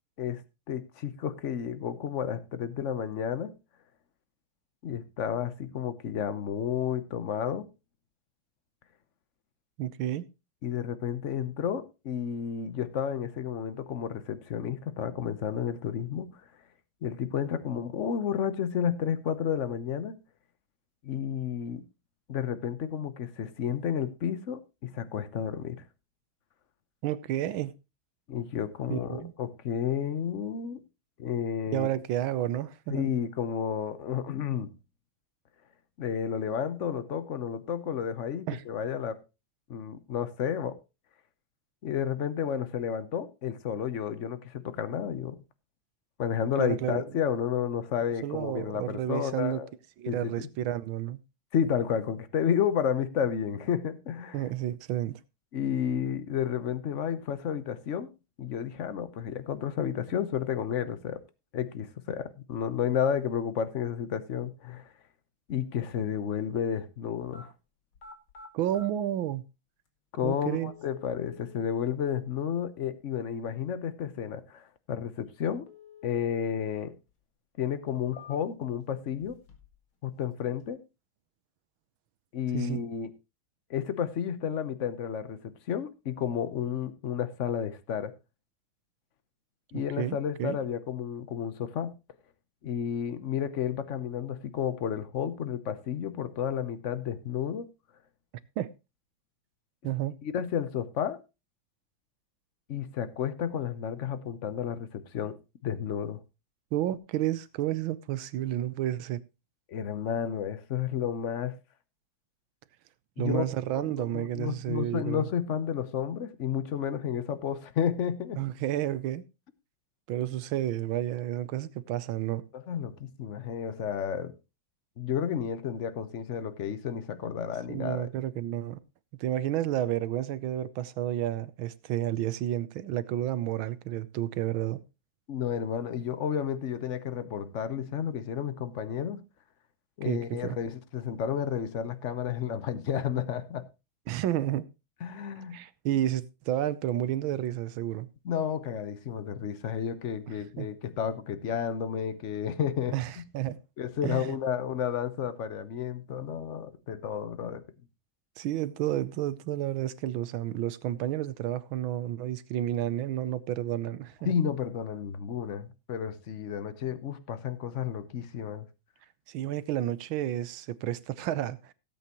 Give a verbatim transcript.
este chico que llegó como a las tres de la mañana y estaba así como que ya muy tomado Ok. y de repente entró y yo estaba en ese momento como recepcionista, estaba comenzando en el turismo y el tipo entra como muy borracho hacia las tres cuatro de la mañana y de repente como que se sienta en el piso y se acuesta a dormir. Ok. Y yo como, Ujú. ok, ¿Y eh, ahora qué hago, no? sí, como eh, lo levanto, lo toco, no lo toco, lo dejo ahí, que se vaya la, mm, no sé, bo- y de repente, bueno, se levantó él solo, yo, yo no quise tocar nada, yo manejando la Claro, claro. distancia, uno no, no sabe cómo viene la Solo revisando persona, que sí, siguiera sí, sí, respirando, ¿no? sí, tal cual, con que esté vivo para mí está bien. Eh, Sí, excelente. Y de repente va y fue a su habitación y yo dije, ah, no, pues ya encontró su habitación, suerte con él, o sea, X, o sea, no, no hay nada de que preocuparse en esa situación y que se devuelve desnudo. ¿Cómo? ¿Cómo ¿Cómo crees? te parece? Se devuelve desnudo eh, y bueno, imagínate esta escena. La recepción eh, tiene como un hall, como un pasillo justo enfrente Sí, sí. y ese pasillo está en la mitad entre la recepción y como un- una sala de estar. Y en Ok, la sala de ok. estar había como un, como un sofá. Y mira que él va caminando así como por el hall, por el pasillo, por toda la mitad desnudo, Ajá. ir hacia el sofá y se acuesta con las nalgas apuntando a la recepción, desnudo. ¿Cómo crees? ¿Cómo es eso posible? No puede ser. Hermano, eso es lo más... Lo más Yo random eh, no, que te ha no- no sucedido, soy, yo no creo. soy fan de los hombres y mucho menos en esa pose. Ok, ok. Pero sucede, vaya, son cosas que pasan, ¿no? Cosas loquísimas, ¿eh? O sea, yo creo que ni él tendría conciencia de lo que hizo, ni se acordará, ni Sí, nada. no, claro que no. ¿Te imaginas la vergüenza que debe haber pasado ya este al día siguiente? La cruda moral que le tuvo que haber dado. No, hermano, y yo obviamente yo tenía que reportarle, ¿sabes lo que hicieron mis compañeros? ¿Qué, qué Eh, fue? revis- se sentaron a revisar las cámaras en la mañana. Y se estaban, pero muriendo de risa, seguro. No, cagadísimos de risas, ellos que, que, que, que estaba coqueteándome, que eso era una, una danza de apareamiento, no, de todo, brother. Sí, de todo, de todo, de todo. La verdad es que los, am- los compañeros de trabajo no, no discriminan, ¿eh? No, no perdonan. Sí, no perdonan ninguna, pero sí, de noche, uff, pasan cosas loquísimas. Sí, vaya que la noche es- se presta para,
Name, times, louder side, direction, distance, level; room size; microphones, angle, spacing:
voice 1, 0.7-3.5 4.8-7.7 10.6-16.4 17.0-20.2 21.0-21.8 22.3-25.8 28.3-30.8 31.2-31.9 32.9-34.7 36.0-39.2 39.7-40.8 41.8-45.4 46.2-49.7 50.1-50.5 51.5-54.4 55.5-58.1 58.4-61.2 61.5-64.9 65.5-67.5 70.2-75.7 76.0-77.0 77.6-79.4 80.0-80.8 82.3-83.1 83.7-88.1 89.7-91.9 92.6-97.7 100.2-101.2 102.7-105.4 105.6-106.2 109.7-111.5 113.2-113.4 113.7-118.4 122.5-124.3 125.0-128.1 135.3-139.2 140.0-143.7 145.0-145.6 148.2-153.2 153.8-157.6 164.2-168.7, left 8 dB, 55° left, 0.9 m, -31 dB
voice 2, 9.8-10.2 27.0-27.7 28.9-29.3 31.7-33.1 38.5-38.6 46.6-47.0 48.2-49.6 50.0-51.2 54.3-55.2 68.5-69.4 70.2-70.7 82.5-82.8 89.7-90.6 98.6-98.7 99.8-100.2 106.7-109.2 113.2-115.3 118.4-119.2 120.1-122.4 127.7-128.8 129.2-134.8 140.0-140.6 144.1-144.6 145.5-148.1 150.6-150.7 152.9-153.6 154.0-154.4 158.4-164.3 169.3-171.7, right 12 dB, 75° right, 1.5 m, -31 dB
sound 1, 67.2-67.5 67.9-68.9 69.8-69.9 70.7-71.7 75.7-76.7 77.1-77.2 77.8-78.7 79.1-79.8 80.1-80.7, left 5 dB, 75° left, 2.7 m, -51 dB
16.5 x 8.5 x 3.0 m
omnidirectional pair, 2.3 m